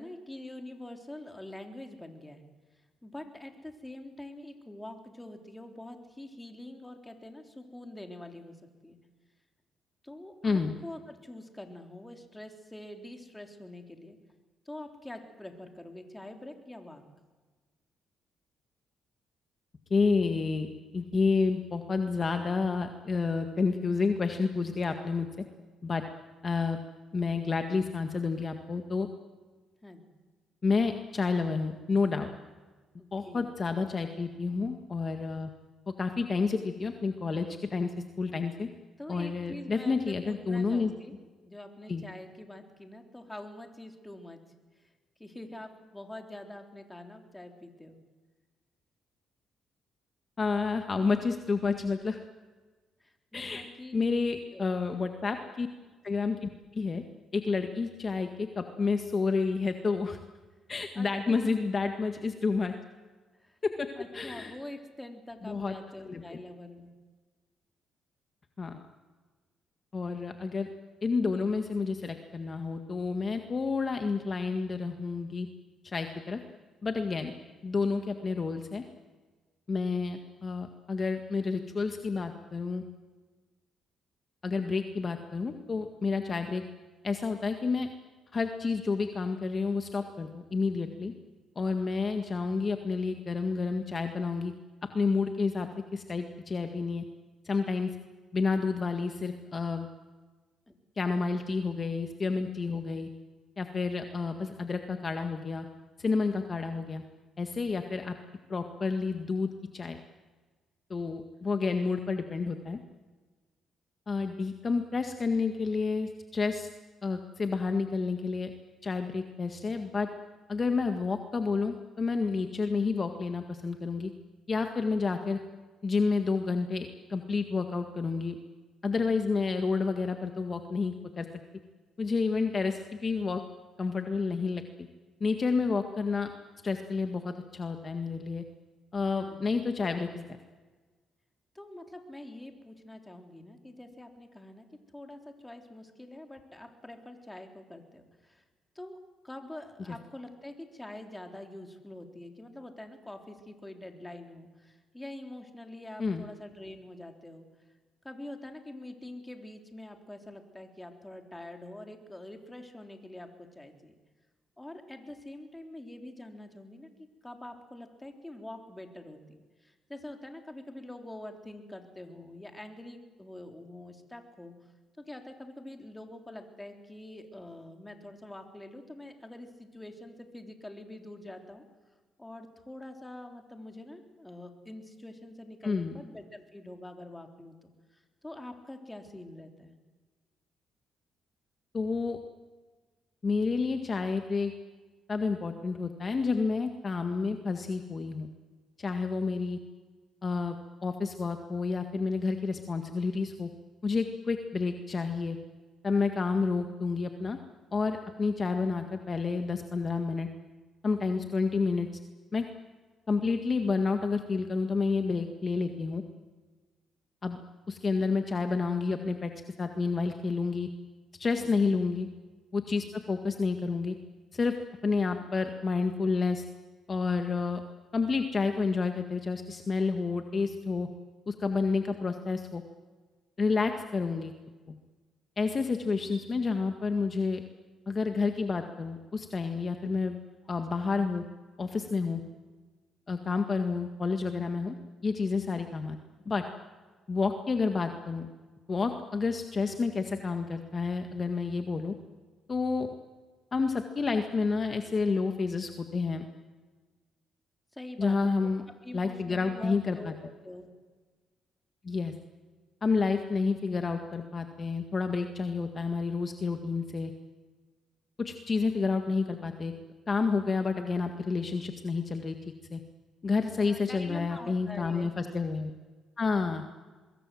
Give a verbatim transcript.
एक universal language बन गया है। But at the same time एक वॉक जो होती है वो बहुत ही हीलिंग और कहते हैं ना सुकून देने वाली हो सकती है। तो हुँ। आपको अगर चूज़ करना हो वो स्ट्रेस से डी स्ट्रेस होने के लिए, तो आप क्या प्रेफ़र करोगे, चाय ब्रेक या वॉक? ओके, ये बहुत ज़्यादा अ, कन्फ्यूज़िंग क्वेश्चन पूछ लिया आपने मुझसे, बट अ, मैं ग्लैडली इसका आंसर दूँगी आपको। तो हाँ जी। मैं चाय लवर हूँ, नो डाउट। ओके। बहुत ज़्यादा चाय पीती हूँ और अ, वो काफ़ी टाइम से पीती हूँ, अपने कॉलेज के टाइम से, स्कूल टाइम से। तो और एक चीज़ मैं आपसे डेफ़िनेटली अगर पूछना दोनों में से चाहूँगी, जो आपने जी। चाय की बात की ना, तो how much is too much? कि आप बहुत ज़्यादा आपने कहा ना आप चाय पीते हो। अ, how much is too much मतलब मतलब कि मेरे अ, व्हाट्सएप की, इंस्टाग्राम की डीपी है, एक लड़की चाय के कप में सो रही है, तो दैट मच अच्छा, is that much is too much. अच्छा वो एक्सटेंड तक आप बहुत जाते हो पसंद है चाय मुझे। लवर में। हाँ, और अगर इन दोनों में से मुझे सेलेक्ट करना हो, तो मैं थोड़ा इंक्लाइंड रहूँगी चाय की तरफ। बट अगेन दोनों के अपने रोल्स हैं। मैं अ, अगर मेरे रिचुअल्स की बात करूँ, अगर ब्रेक की बात करूँ, तो मेरा चाय ब्रेक ऐसा होता है कि मैं हर चीज़ जो भी काम कर रही हूँ, वो स्टॉप कर दूँ इमीडिएटली और मैं जाऊँगी अपने लिए गरम-गरम चाय बनाऊँगी, अपने मूड के हिसाब से किस टाइप की चाय पीनी है। समटाइम्स बिना दूध वाली सिर्फ़ अ, कैमोमाइल टी हो गई, स्पीयरमिंट टी हो गई या फिर अ, बस अदरक का काढ़ा हो गया, सिनेमन का काढ़ा हो गया, ऐसे या फिर आपकी प्रॉपरली दूध की चाय। तो वो अगेन मूड पर डिपेंड होता है। अ, डिकम्प्रेस करने के लिए, स्ट्रेस अ, से बाहर निकलने के लिए चाय ब्रेक बेस्ट है। बट अगर मैं वॉक का बोलूँ, तो मैं नेचर में ही वॉक लेना पसंद करूँगी या फिर मैं जाकर जिम में दो घंटे कंप्लीट वर्कआउट करूँगी। अदरवाइज़ मैं रोड वगैरह पर तो वॉक नहीं क कर सकती। मुझे इवन टेरेस पे भी वॉक कंफर्टेबल नहीं लगती। नेचर में वॉक करना स्ट्रेस के लिए बहुत अच्छा होता है मेरे लिए। अ, नहीं तो चाय ब्रेक इज़ बेस्ट। तो मतलब मैं ये पूछना चाहूँगी ना कि जैसे आपने कहा ना कि थोड़ा-सा चॉइस मुश्किल है बट आप प्रेफ़र चाय को करते हो। तो कब यस। आपको लगता है कि चाय ज़्यादा यूज़फुल होती है, कि मतलब होता है ना ऑफ़िस की कोई डेडलाइन हो या इमोशनली आप हुँ। थोड़ा-सा ड्रेन हो जाते हो। कभी होता है ना कि मीटिंग के बीच में आपको ऐसा लगता है कि आप थोड़ा टायर्ड हो और एक रिफ़्रेश होने के लिए आपको चाय चाहिए। और एट द सेम टाइम मैं ये भी जानना चाहूंगी ना कि कब आपको लगता है कि वॉक बेटर होती है। जैसे होता है ना कभी कभी लोग ओवर थिंक करते हो या एंग्री हो हो स्टक हो, तो क्या होता है कभी कभी लोगों को लगता है कि अ, मैं थोड़ा सा वॉक ले लूँ तो मैं अगर इस सिचुएशन से फिजिकली भी दूर जाता हूँ और थोड़ा सा मतलब मुझे ना अ, इन सिचुएशन से निकलने के हुँ। बाद बेटर फील होगा अगर वॉक लूँ तो। तो आपका क्या सीन रहता है? तो मेरे लिए चाय ब्रेक तब इम्पोर्टेंट होता है जब मैं काम में फँसी हुई हूँ। चाहे वो मेरी अ, ऑफ़िस वर्क हो या फिर मेरे घर की रिस्पॉन्सिबिलिटीज़ हो, मुझे एक क्विक ब्रेक चाहिए। तब मैं काम रोक दूँगी अपना और अपनी चाय बनाकर पहले दस पंद्रह मिनट, समटाइम्स ट्वेंटी मिनट्स, मैं कंप्लीटली बर्नआउट अगर फ़ील करूँ तो मैं ये ब्रेक ले लेती हूँ। अब उसके अंदर मैं चाय बनाऊँगी, अपने पेट्स के साथ मीनवाइल खेलूँगी, स्ट्रेस नहीं लूँगी, वो चीज़ पे फ़ोकस नहीं करूँगी, सिर्फ़ अपने आप पर माइंडफुलनेस और कंप्लीट चाय को एन्जॉय करते हुए, चाहे उसकी स्मेल हो, टेस्ट हो, उसका बनने का प्रोसेस हो, रिलैक्स करूँगी खुद को। ऐसे सिचुएशंस में जहाँ पर मुझे, अगर घर की बात करूँ उस टाइम या फिर मैं अ, बाहर हूँ, ऑफ़िस में हूँ, अ, काम पर हूँ, कॉलेज वगैरह में हूँ, ये चीज़ें सारी काम आती हैं। बट वॉक की अगर बात करूँ, वॉक अगर स्ट्रेस में कैसा काम करता है, अगर मैं ये बोलूँ, तो हम सबकी लाइफ़ में ना ऐसे लो फ़ेज़ेस होते हैं, सही जहाँ बात है, हम जब आप लाइफ़ फ़िगर इमोशनली आउट नहीं बहुत कर लो पाते। होते हो। यस, हम लाइफ़ नहीं फ़िगर आउट कर पाते हैं, थोड़ा ब्रेक चाहिए होता है हमारी रोज़ की रूटीन से। कुछ चीज़ें फ़िगर आउट नहीं कर पाते। काम हो गया बट अगेन आपकी रिलेशनशिप्स नहीं चल रही ठीक से। घर सही से चल रहा है, आप डायलेमा कहीं होता है काम में लाइफ में। फँसे हुए हो। हाँ।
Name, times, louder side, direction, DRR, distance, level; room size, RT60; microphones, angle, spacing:
voice 1, 0.0-2.4 3.0-9.0 10.0-14.2 14.7-17.0 29.8-30.0 33.0-33.5 39.0-41.1 41.4-44.4 44.8-44.9 45.2-48.0 53.0-54.0 54.5-54.8 60.9-61.5 63.4-63.6 64.0-66.9 100.7-100.8 139.2-139.4 141.6-144.7 144.9-148.4 148.8-149.0 149.2-157.5 158.0-163.3 163.6-163.9 164.6-174.5 175.0-181.6 182.2-189.7 221.3-221.8 240.7-240.8 257.7-258.5 258.8-260.7 273.6-275.1, left 1 dB, 10° left, 4 dB, 3.6 m, -45 dB
voice 2, 10.4-10.7 19.9-25.3 25.8-26.0 26.4-26.8 27.1-29.1 30.6-32.3 33.1-35.5 35.9-38.7 39.1-40.9 41.9-42.0 50.4-52.2 53.3-53.6 53.9-55.7 56.0-57.0 57.3-60.2 60.7-62.7 63.6-63.9 64.1-64.5 65.4-65.7 66.0-66.4 68.6-68.8 69.9-70.7 71.0-75.5 75.8-76.4 76.8-77.4 77.6-78.8 79.7-82.8 84.4-86.6 87.0-87.9 88.3-91.1 91.6-94.5 94.9-97.1 97.4-97.9 98.3-99.9 101.0-103.1 103.6-105.7 106.0-107.0 107.4-108.1 108.5-110.0 110.9-112.8 114.1-116.7 117.0-118.5 118.8-120.1 120.5-124.1 124.5-125.4 125.8-128.4 128.8-131.3 132.0-133.4 133.8-134.6 135.2-136.3 136.6-138.4 138.9-140.2 156.0-156.2 185.6-186.0 191.7-192.2 193.2-194.5 195.1-198.3 198.8-199.6 200.2-200.6 200.8-203.5 203.8-205.4 205.8-207.4 207.7-210.3 210.8-211.9 212.3-212.5 213.1-216.0 217.2-217.4 217.7-219.3 219.6-220.7 221.2-222.1 222.5-224.0 224.3-224.6 224.8-226.4 226.9-227.6 227.9-230.9 231.3-232.6 233.4-234.3 234.7-234.8 235.4-237.4 237.9-240.2 240.5-241.3 241.6-242.2 243.1-244.8 245.0-246.0 246.3-246.4 247.1-248.3 248.7-252.0 252.5-252.9 253.5-256.2 258.0-258.6 258.9-260.1 261.8-262.1 262.8-267.1 268.2-269.7 270.1-272.4 272.7-272.8 273.2-275.7 276.2-276.6, left 4 dB, 35° left, 6 dB, 1.8 m, -30 dB
24.5 x 21.5 x 7.7 m, 1.3 s
cardioid pair, 90°, 0 cm